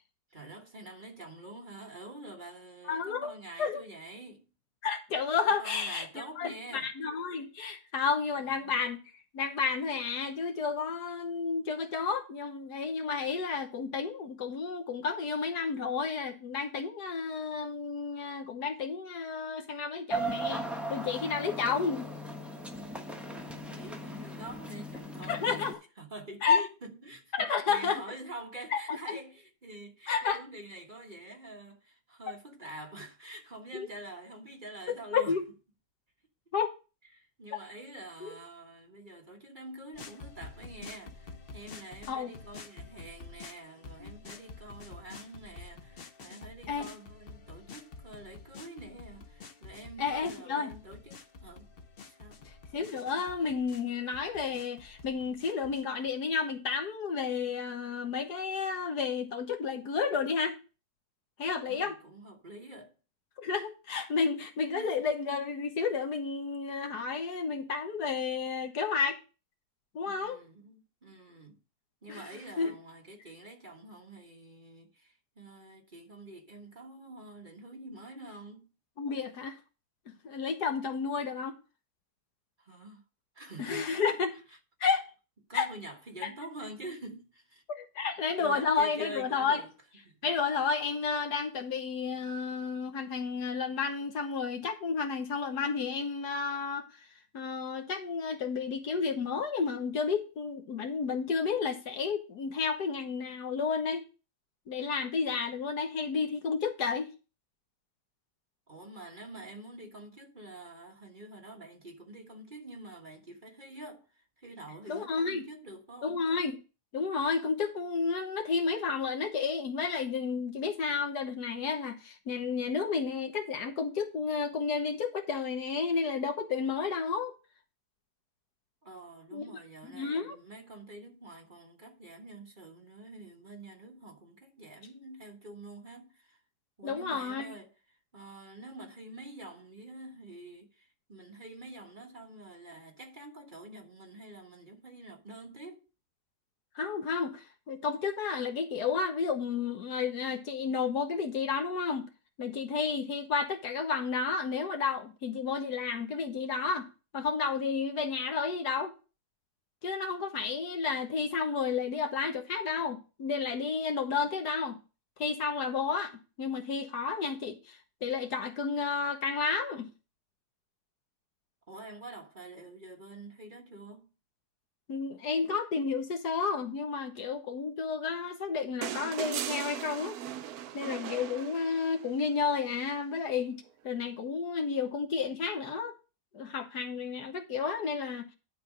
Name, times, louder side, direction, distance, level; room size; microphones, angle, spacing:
voice 1, 0.3-4.4 5.4-6.9 8.4-8.8 23.3-35.4 37.1-51.7 52.0-52.4 61.7-62.9 64.6-65.1 70.0-71.6 72.0-78.7 82.6-83.0 83.3-83.8 84.5-84.9 85.5-87.6 88.0-88.1 88.4-89.7 90.0-90.2 108.7-116.3 128.8-136.4 136.8-145.8 171.7-174.1, right 2 dB, 30° right, 1.5 m, -47 dB
voice 2, 2.9-3.3 3.6-3.8 4.8-9.0 9.3-20.6 20.9-22.1 25.3-25.8 26.4-26.6 27.3-28.0 28.7-29.2 30.1-30.4 33.7-33.9 35.1-35.4 36.5-36.7 38.2-38.4 42.1-42.3 44.0-44.1 46.7-46.9 50.0-50.7 52.4-60.6 61.4-62.0 63.4-69.2 69.9-70.4 72.1-72.3 72.6-72.7 79.0-79.6 80.1-81.6 83.6-84.4 84.8-85.0 85.5-85.7 86.2-86.3 87.7-89.6 90.2-96.8 97.3-104.0 104.7-107.1 114.9-115.4 116.0-116.6 116.9-127.3 129.3-129.4 129.8-130.4 136.8-137.5 146.7-152.1 152.4-156.9 157.1-158.9 159.8-164.8 165.2-169.9 174.9-180.2 180.7-185.9 186.3-188.3, left 5 dB, 75° left, 1.7 m, -31 dB
sound 1, 20.1-25.7, right 2 dB, ahead, 0.9 m, -38 dB
sound 2, 39.9-56.1, left 4 dB, 45° left, 0.8 m, -49 dB
sound 3, 178.8-182.2 183.7-183.8, right 10 dB, 70° right, 1.0 m, -38 dB
11.0 x 3.8 x 6.4 m
omnidirectional pair, 1.8 m